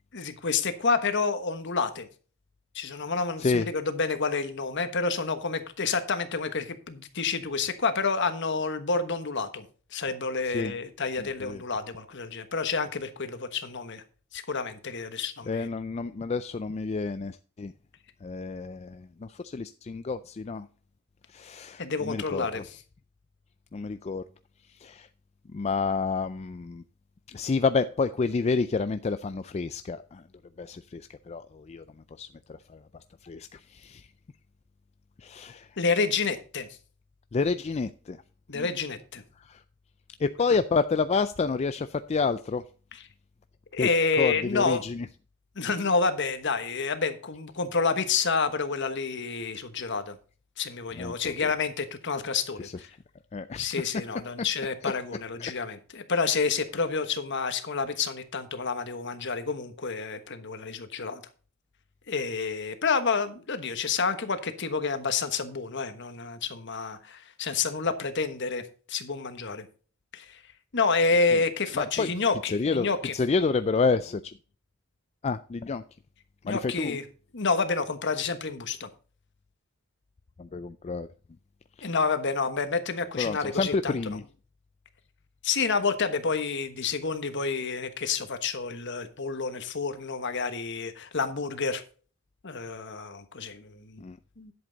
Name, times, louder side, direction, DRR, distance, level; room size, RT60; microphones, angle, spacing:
voice 1, 0.1-2.1 2.7-9.7 9.9-14.0 14.3-15.7 21.8-22.8 35.8-36.7 38.5-39.2 40.5-40.6 42.9-43.0 43.7-44.8 45.5-50.2 50.6-52.9 53.6-61.2 62.1-68.6 68.9-69.7 70.1-70.4 70.7-73.1 76.4-77.0 77.3-78.9 81.8-84.0 85.4-91.8 92.4-94.0 94.4-94.5, left 4 dB, 55° left, 9 dB, 1.3 m, -29 dB
voice 2, 11.2-11.6 15.5-17.7 18.2-20.7 21.3-22.5 23.7-24.2 24.8-25.1 25.5-26.8 27.3-30.2 30.6-31.8 32.2-32.8 33.2-34.1 35.2-35.7 37.3-38.2 38.5-38.7 39.4-39.6 40.2-42.6 43.8-43.9 44.2-45.1 50.9-51.5 52.6-52.7 53.3-53.8 55.4-55.5 71.3-71.4 71.8-72.1 72.5-74.3 75.2-75.8 76.4-77.0 80.4-81.1 81.8-81.9 83.2-84.2 94.0-94.2, left 4 dB, 30° left, 11 dB, 0.3 m, -29 dB
11.0 x 7.9 x 4.0 m, 0.39 s
head